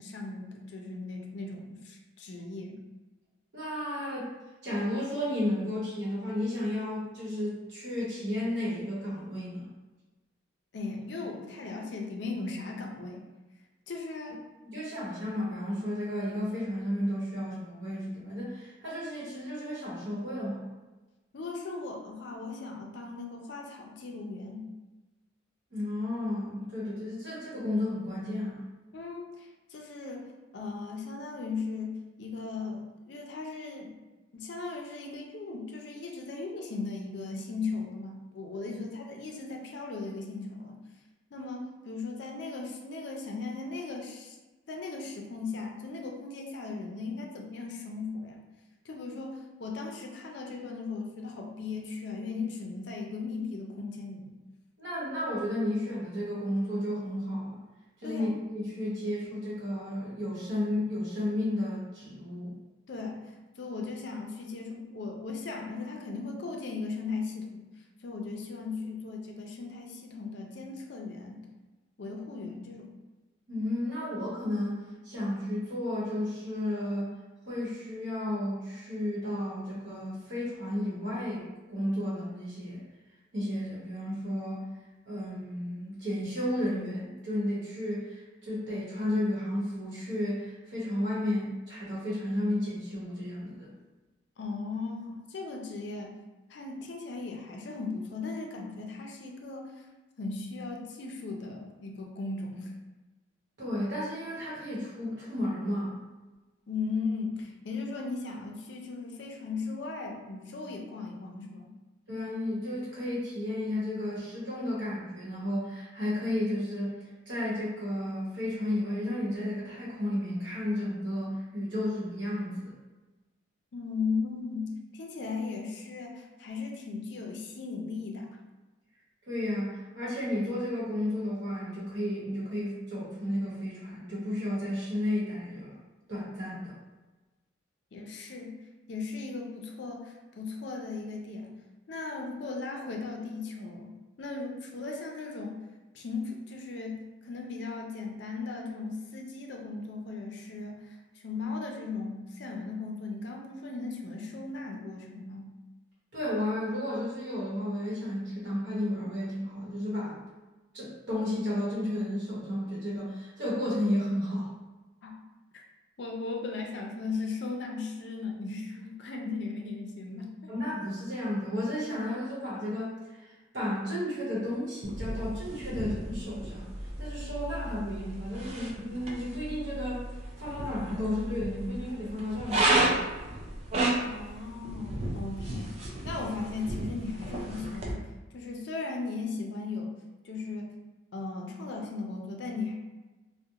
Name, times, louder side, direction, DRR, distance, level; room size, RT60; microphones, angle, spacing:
voice 1, 0.0-2.8 10.7-13.3 13.9-14.4 21.3-24.7 28.9-30.3 30.5-33.9 34.3-40.8 41.3-44.4 44.7-48.4 48.8-54.3 58.0-58.3 62.9-67.7 68.0-71.4 72.0-72.9 94.4-96.1 96.5-99.9 100.2-102.7 106.7-111.7 123.7-128.4 137.9-138.5 138.9-141.6 141.9-143.9 144.2-145.6 145.9-155.5 165.0-165.1 165.5-165.6 166.0-170.5 184.0-185.7 186.0-188.0 188.3-189.9 190.2-190.7 191.1-192.7, left 4 dB, 60° left, 1 dB, 0.4 m, -37 dB
voice 2, 3.5-4.3 4.6-9.7 14.6-20.6 25.7-28.6 54.8-57.6 58.0-62.6 73.5-77.1 77.5-82.8 83.3-84.6 85.1-93.7 103.6-105.9 112.1-117.0 117.3-122.7 129.3-135.8 136.1-136.7 156.1-160.2 160.7-164.5 170.5-176.6 177.0-180.0 180.4-183.1, left 1 dB, 70° right, -7 dB, 1.0 m, -33 dB
sound 1, 174.8-187.9, right 2 dB, 35° right, 0.3 m, -33 dB
2.4 x 2.1 x 2.8 m, 1.2 s
head